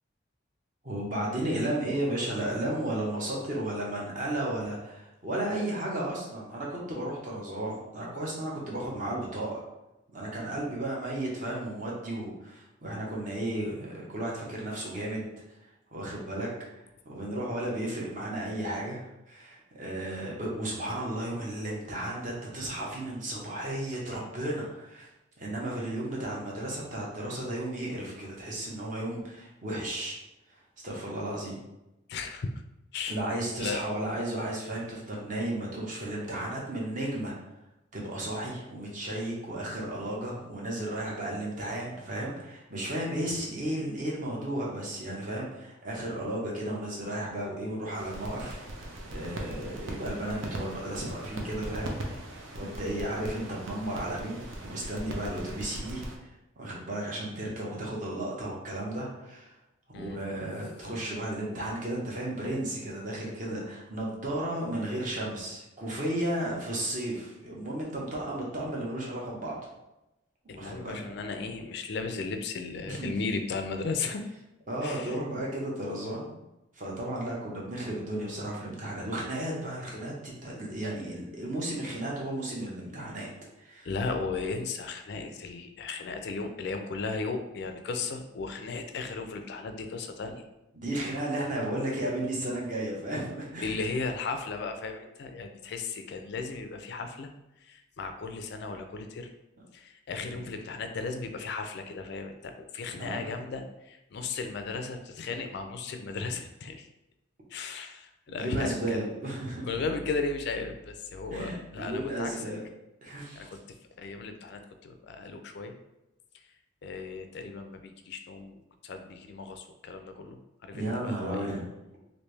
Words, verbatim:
وبعدين اقلام ايه يا باشا؟ لا اقلام ولا مساطر ولا منقله ولا ولا اي حاجه اصلا. انا كنت بروح طرزان، انا كويس ان انا كنت باخد معاه البطاقه. انا كان قلبي بقى ميت فاهم ومودي و... واحنا كنا ايه، كل واحد فاكر نفسه جامد، واخد بالك، وبنروح ولا بيفرق معانا اي حاجه. أه ب... وسبحان الله يوم الامتحان ده انت تصحى فيه من صباحيه ربنا. انما في اليوم بتاع المدرسه بتاع الدراسه ده يوم يقرف كده، تحس ان هو يوم وحش. استغفر الله العظيم. لا عايز تصحى لا. ولا عايز عايز فاهم تفضل نايم ما تقومش في الامتحانات من نجمة، تبقى صاحي ومتشيك واخر قلاجة ونازل رايح بقى الامتحان فاهم. مش فاهم ايه الس- ايه ال- ايه الموضوع بس يعني فاهم. اخر قلاجة كده ونازل رايح بقى وايه ونروح على الموقف. آه يبقى البنات بتوع المدرسة واقفين كده فاهم. وانت ايه عارف انت منمر على مين، مستني بقى الاتوبيس يجي، واخد بالك عشان تركب وتاخد اللقطة والكلام ده. مم. وتخش بقى الامتحان كده انت فاهم برنس كده داخل كده. نضارة من غير شمس، كوفية في الصيف، المهم انت مطقم الطقم اللي ملوش علاقة ببعضه، واخد المهم بالك. عشان انا ايه مش لابس اللبس ال- الميري بتاع المدرسة. اه تروح بقى كده طرزان. فطبعا لا كنا بنخرب الدنيا بصراحة في الامتحانات، وخناقات بقى. الخناقات دي بتاعت يعني الموسم الخناقات هو موسم الامتحانات. لا وينسى خناقة ال... خناقات اليوم، الأيام كلها يوم يعني قصة، وخناقة آخر يوم في الامتحانات دي قصة تانية. دي الخناقة اللي احنا بقول لك ايه، قابلني السنة الجاية فاهم. اللي هي الحفلة بقى، فاهم أنت؟ يعني تحس كان لازم يبقى في حفلة مع كل سنة ولا كل ترم. آخر يوم في الامتحانات ده لازم يبقى في حفلة كده، فاهم أنت؟ وفي خناقة اه جامدة، نص المدرسة بتتخانق مع نص المدرسة التاني. لا مش عارف كان، للأسباب. كنا بنعمل كده ليه مش عارف، بس هو لا أنا كنت للأسباب. عكسك. يعني كنت في أيام الامتحانات كنت ببقى قلق شوية. آه، تقريبا ما بيجيليش نوم، كنت ساعات بيجيلي مغص والكلام ده كله، عارف انت يا بقى اللي هو نهار ايه. أبيض.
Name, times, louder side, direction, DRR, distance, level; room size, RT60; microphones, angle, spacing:
voice 1, 0.8-9.6 10.1-15.3 15.9-16.5 17.0-25.1 25.4-30.2 30.8-31.6 33.1-37.3 37.9-52.0 52.5-56.0 56.6-59.5 59.9-69.6 70.5-71.0 72.9-73.1 74.7-76.4 76.7-83.3 83.6-83.9 90.7-93.7 100.4-100.5 103.0-103.4 108.3-109.6 111.3-112.6 113.0-113.5 120.7-121.6, right 1 dB, 40° right, -4 dB, 0.9 m, -34 dB
voice 2, 32.1-32.5 32.9-33.2 33.6-33.8 59.9-60.2 70.5-74.2 74.8-75.2 83.8-90.4 93.6-97.3 97.6-99.3 99.7-106.9 107.5-109.0 109.7-112.4 113.3-113.6 114.0-115.7 116.8-121.5, left 4 dB, 55° left, 7 dB, 0.3 m, -35 dB
sound 1, 48.0-56.2, right 1 dB, 80° right, 0.6 m, -39 dB
3.2 x 2.6 x 3.2 m, 0.93 s
head